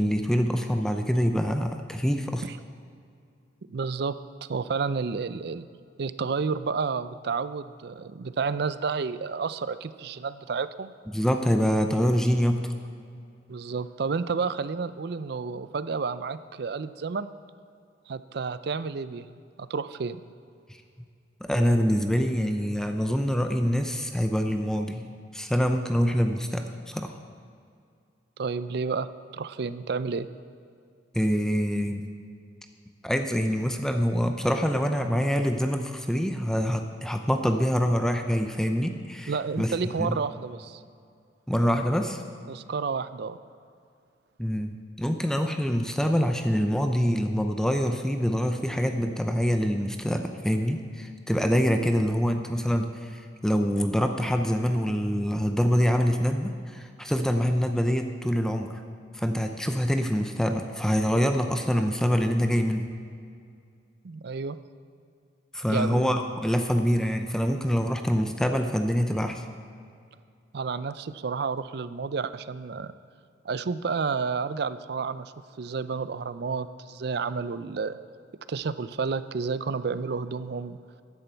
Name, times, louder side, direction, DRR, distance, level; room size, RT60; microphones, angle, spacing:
voice 1, 0.0-2.4 11.1-12.7 21.4-27.2 31.1-32.0 33.0-39.7 40.0-40.2 41.5-42.2 44.4-58.8 59.1-62.9 65.5-69.4, equal, 5° left, 5 dB, 0.5 m, -25 dB
voice 2, 3.7-5.7 6.0-10.9 13.5-17.3 18.1-20.2 28.4-30.3 39.3-40.8 42.5-43.4 64.0-64.6 65.7-66.1 70.5-72.9 73.4-75.3 75.6-78.0 78.5-80.8, right 5 dB, 60° right, 14 dB, 0.4 m, -30 dB
14.5 x 11.0 x 4.5 m, 2.4 s
head